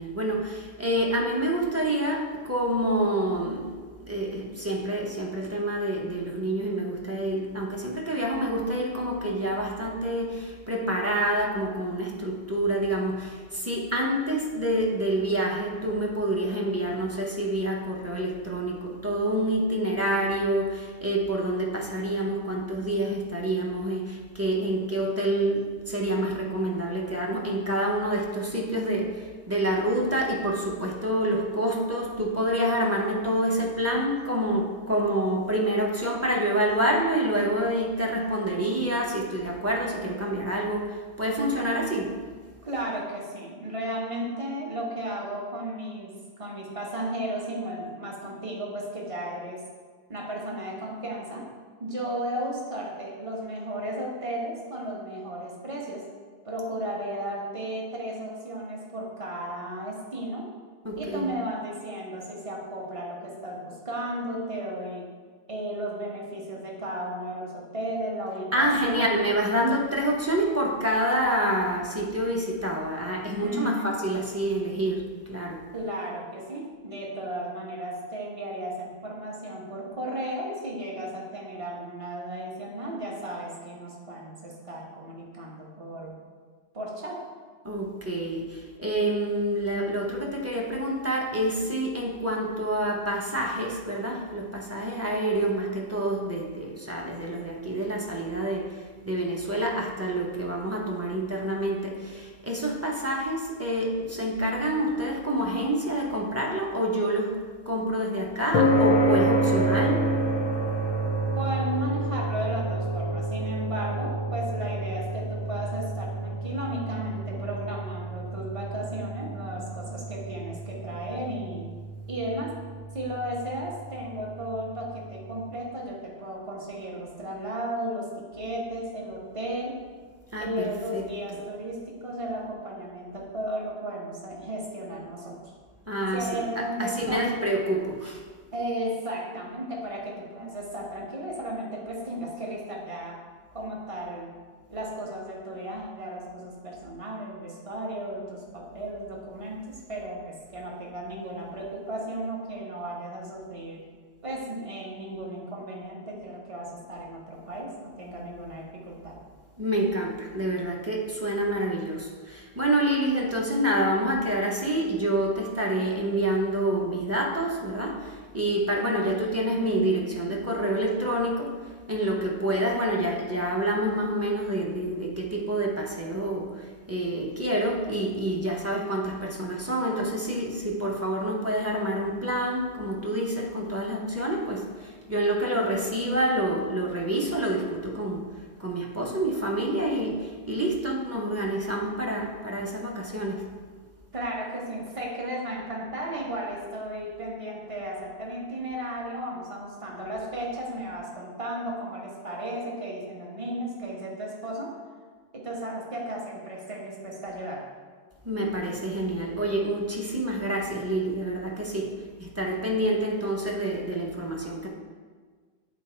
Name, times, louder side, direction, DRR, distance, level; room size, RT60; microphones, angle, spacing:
voice 1, 0.0-3.8 4.0-42.2 60.8-61.3 68.5-75.6 87.6-107.4 107.7-110.1 130.3-131.1 131.3-131.4 135.9-136.3 136.6-138.2 159.6-171.5 171.9-188.2 188.6-193.5 208.2-211.9 212.2-214.7, right 1 dB, 15° right, -1 dB, 0.9 m, -27 dB
voice 2, 42.6-49.6 50.1-51.5 51.8-56.0 56.4-60.5 61.0-65.1 65.5-69.2 73.4-73.9 75.7-86.1 86.7-87.2 111.3-121.7 122.1-122.5 122.9-129.8 130.4-135.4 136.1-137.3 138.5-143.2 143.5-144.3 144.7-153.8 154.2-159.2 194.1-204.7 205.3-207.6, right 1 dB, 30° right, -2 dB, 1.3 m, -34 dB
sound 1, 108.5-125.0, right 1 dB, 30° left, 0.6 m, -29 dB
9.2 x 4.0 x 4.5 m, 1.5 s
omnidirectional pair, 1.1 m